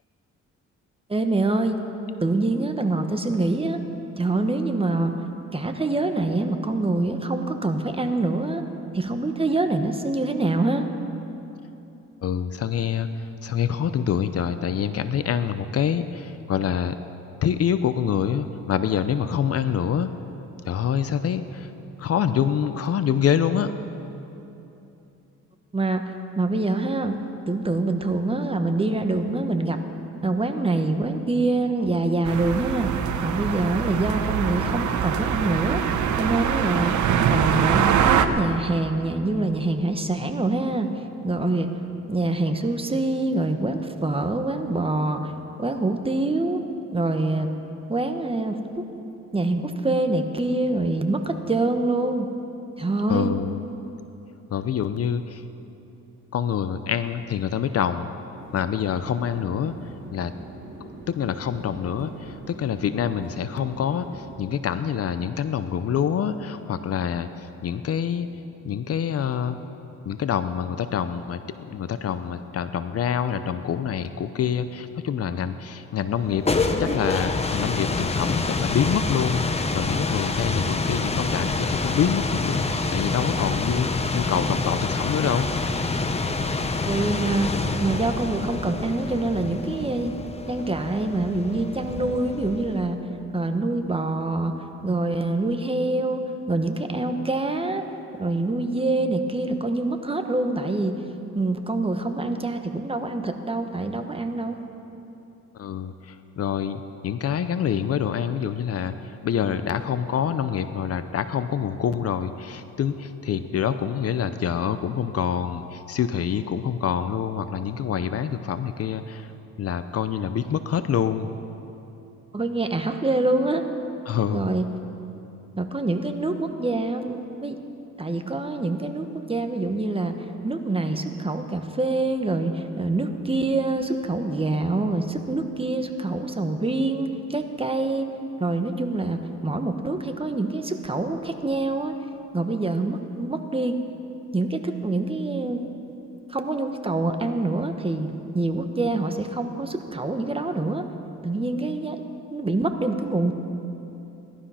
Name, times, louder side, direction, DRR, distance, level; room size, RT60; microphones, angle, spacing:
voice 1, 1.1-1.8 2.2-3.8 4.2-5.1 5.5-8.6 8.9-10.8 25.7-27.2 27.5-29.8 30.2-32.9 33.2-35.8 36.2-37.0 37.3-40.9 41.2-41.7 42.1-45.3 45.6-46.6 46.9-47.5 47.9-48.8 49.3-52.3 52.8-53.3 86.8-87.5 87.8-90.1 90.5-93.0 93.3-94.5 94.8-97.8 98.2-101.0 101.3-104.6 122.3-123.6 124.3-124.7 125.6-127.6 128.0-138.1 138.4-141.9 142.3-143.8 144.3-145.6 146.3-150.8 151.2-152.0 152.3-153.3, right 2 dB, 20° right, 6 dB, 1.2 m, -25 dB
voice 2, 12.2-17.0 17.4-20.1 20.6-21.7 22.0-23.7 53.1-53.6 54.5-55.4 56.3-58.1 58.5-59.7 60.1-60.3 61.1-68.3 68.6-69.6 70.1-71.4 71.7-76.4 76.8-85.5 105.5-119.3 119.6-121.3 124.1-124.5, left 8 dB, 50° left, 11 dB, 0.7 m, -26 dB
sound 1, 32.3-38.3, right 8 dB, 70° right, 0.9 m, -23 dB
sound 2, 58.3-64.3, right 2 dB, 40° right, 3.9 m, -42 dB
sound 3, 76.2-92.9, left 3 dB, 20° left, 0.9 m, -27 dB
18.0 x 12.0 x 5.7 m, 3.0 s
cardioid pair, 90°, 30 cm